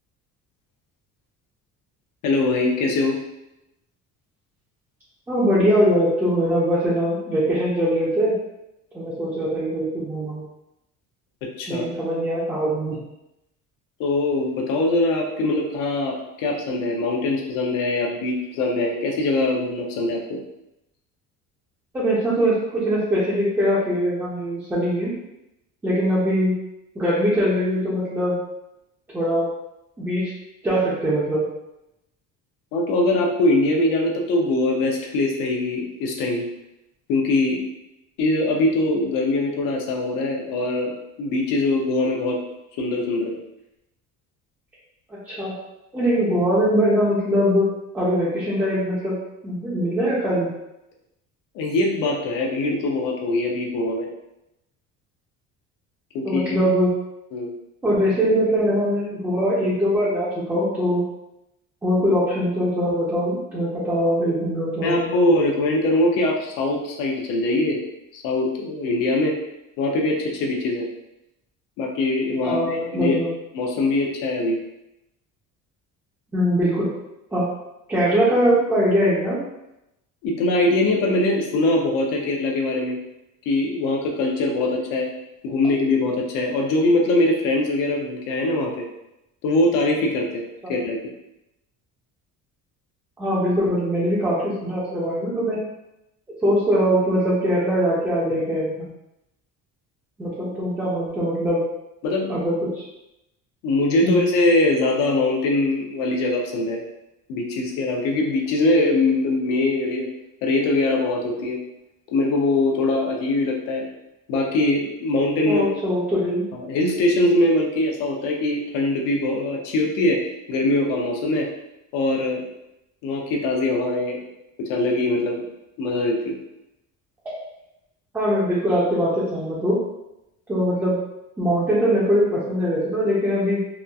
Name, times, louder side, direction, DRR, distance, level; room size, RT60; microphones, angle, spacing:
voice 1, 2.2-3.2 11.4-11.8 14.0-20.4 32.7-36.4 37.1-37.6 38.2-40.9 41.2-42.4 42.8-43.4 51.5-54.1 56.1-56.6 57.3-57.5 64.8-67.8 68.1-69.4 69.8-70.9 71.8-73.2 73.5-74.6 80.2-83.0 83.5-85.1 85.4-88.8 89.4-90.4 90.7-91.0 102.0-102.3 103.6-106.8 107.3-110.1 110.4-111.6 112.1-113.9 114.3-115.6 116.5-120.2 120.5-121.5 121.9-122.4 123.0-124.2 124.6-125.5 125.8-126.4, left 2 dB, 90° left, 0 dB, 0.6 m, -22 dB
voice 2, 5.3-8.3 8.9-10.4 11.7-13.0 21.9-25.1 25.8-26.5 27.0-28.4 29.1-29.4 30.0-30.3 30.6-31.5 45.1-45.5 45.9-47.7 47.9-49.2 49.4-50.5 56.2-56.9 57.8-61.0 61.8-65.1 72.4-73.3 76.3-76.9 77.3-77.5 77.9-79.4 90.6-90.7 93.2-95.6 96.4-98.9 100.2-101.6 102.3-102.8 104.0-104.2 115.5-116.4 128.1-129.8 130.5-131.0 131.4-133.7, equal, 10° right, -9 dB, 0.3 m, -22 dB
3.0 x 2.3 x 2.2 m, 0.87 s
cardioid pair, 175°, 33 cm